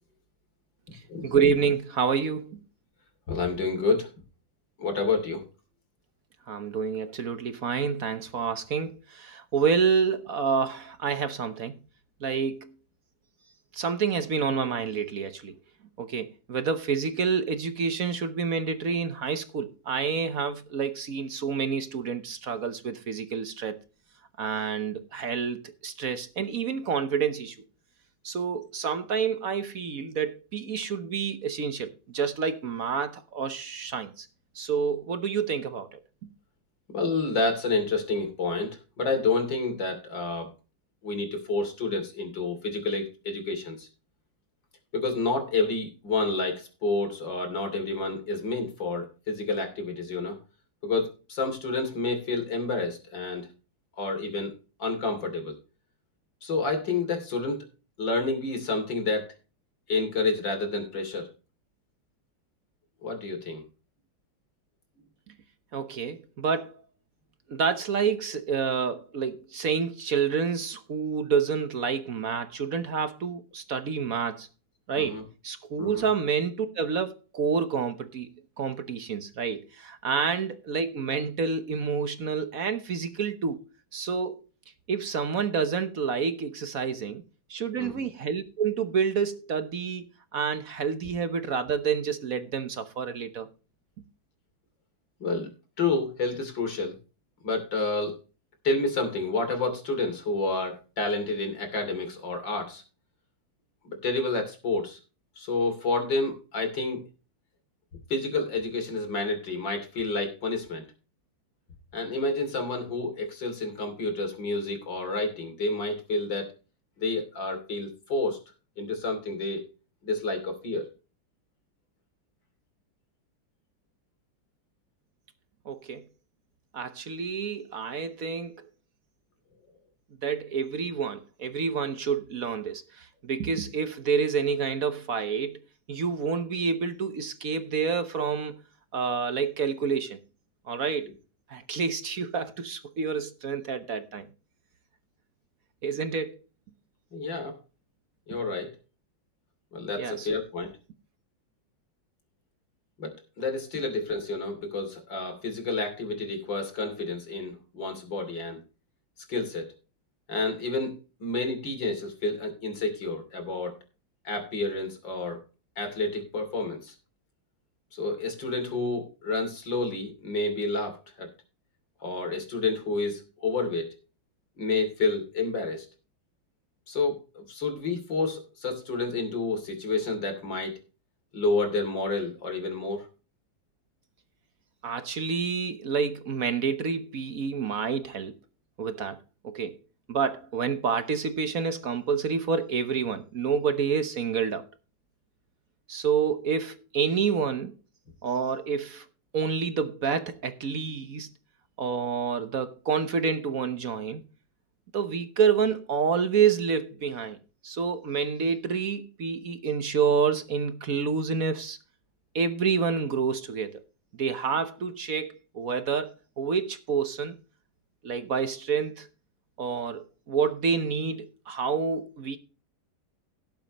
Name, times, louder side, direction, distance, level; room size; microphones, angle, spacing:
voice 1, 0.9-2.6 6.5-11.8 12.2-12.7 13.7-15.6 16.0-23.8 24.4-27.5 28.2-34.3 34.5-36.3 65.7-66.8 67.5-74.5 74.9-78.3 78.6-83.6 83.9-84.5 84.9-87.2 87.5-90.1 90.3-93.5 125.6-126.0 126.7-128.7 130.2-135.6 135.9-138.6 138.9-140.2 140.7-141.1 141.5-144.3 145.8-146.3 150.0-150.3 184.8-188.3 188.8-189.2 189.4-189.8 190.1-194.6 195.9-197.7 198.2-199.0 199.3-201.3 201.8-204.2 204.9-207.4 207.6-211.8 212.3-213.8 214.1-217.3 218.0-219.1 219.6-222.4, right 6 dB, 50° right, 1.3 m, -28 dB
voice 2, 3.3-4.1 4.8-5.5 36.9-40.5 41.0-43.9 44.9-50.4 50.8-53.5 54.0-54.5 54.8-55.5 56.4-57.7 58.0-59.3 59.9-61.3 63.0-63.6 75.0-75.2 75.8-76.0 87.8-87.9 95.2-95.5 95.8-97.0 97.4-98.2 98.6-102.8 103.9-105.0 105.4-107.0 108.1-110.8 111.9-116.5 117.0-118.4 118.8-119.6 120.0-120.8 147.1-147.6 148.3-148.7 149.7-150.7 153.0-158.6 159.3-159.7 160.3-163.8 164.3-165.4 165.8-166.9 167.9-171.3 172.0-173.9 174.6-175.9 176.9-180.8 181.3-183.1, left 3 dB, 65° left, 3.6 m, -29 dB
17.5 x 7.6 x 3.0 m
omnidirectional pair, 2.1 m